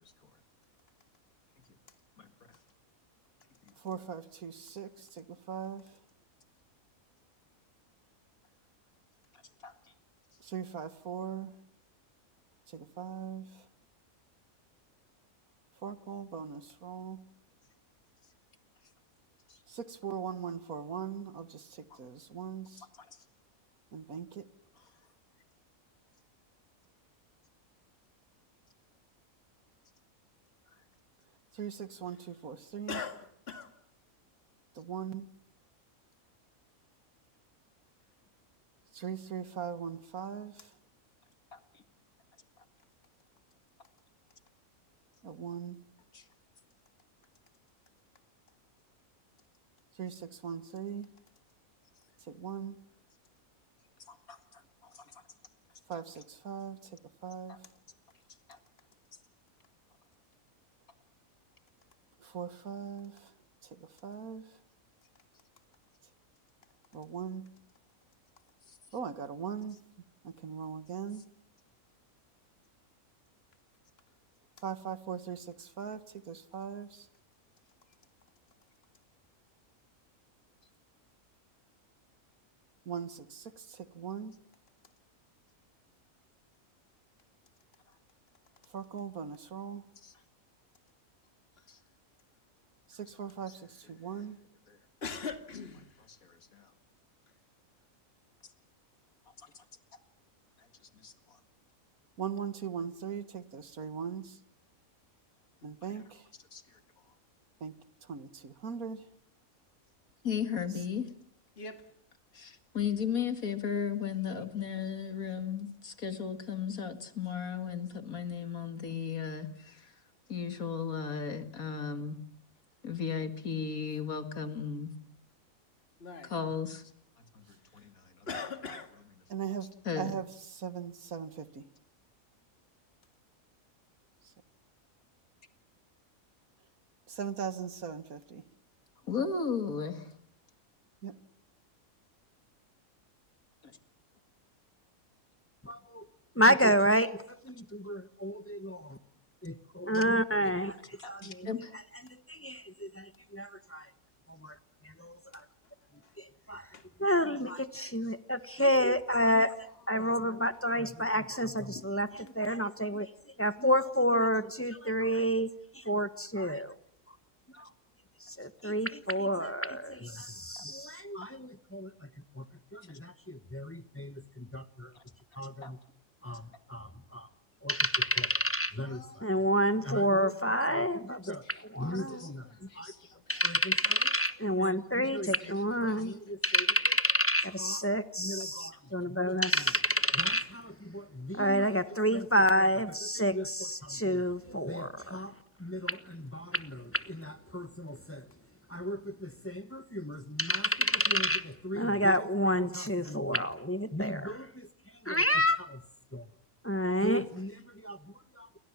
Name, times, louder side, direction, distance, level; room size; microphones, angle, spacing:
voice 1, 3.8-6.0 10.4-11.6 12.7-13.7 15.8-17.2 19.7-22.9 23.9-24.5 31.5-33.0 34.8-35.3 38.9-40.7 45.2-45.8 50.0-51.1 52.2-52.8 55.9-57.6 62.2-63.3 63.6-64.6 66.9-67.4 68.9-69.8 70.2-71.3 74.6-77.1 82.9-84.4 88.7-89.8 92.9-94.4 102.2-104.4 105.6-106.3 107.6-107.8 108.0-109.1 129.3-129.7 130.0-131.6 134.2-134.3 137.1-138.4 141.0-141.2 151.2-151.6, right 7 dB, 85° right, 2.0 m, -40 dB
voice 2, 32.9-33.7 95.0-96.1 111.6-111.9 126.0-126.3 127.8-127.9 128.3-128.9 150.4-150.6 155.3-155.4 155.9-156.1 156.7-156.9 161.8-161.9 176.2-176.4, left 4 dB, 45° left, 2.3 m, -41 dB
voice 3, 54.1-54.6 57.5-57.6 58.5-58.6 90.0-90.1 91.7-91.8 96.5-96.7 101.0-101.1 106.5-106.6 110.2-111.1 112.3-119.9 120.3-122.2 122.8-124.9 126.3-126.8 127.4-127.5 127.7-127.9 129.9-130.1 139.1-140.1 151.0-151.7 175.6-175.7 179.0-179.1 181.4-181.5 182.2-183.2, left 6 dB, 80° left, 2.6 m, -35 dB
voice 4, 145.6-146.0 146.3-149.0 149.4-150.7 151.0-151.5 152.3-153.9 154.4-154.5 155.0-155.4 156.2-156.7 157.0-159.5 159.9-163.1 163.4-165.5 165.7-166.8 167.6-167.7 168.4-171.9 172.3-172.4 172.7-174.9 175.4-175.8 176.2-177.3 177.6-182.9 183.3-195.3 195.6-198.2 198.7-204.7 205.0-205.8 206.1-206.3 206.6-208.5, equal, 10° left, 1.2 m, -30 dB
29.0 x 23.5 x 7.3 m
omnidirectional pair, 1.5 m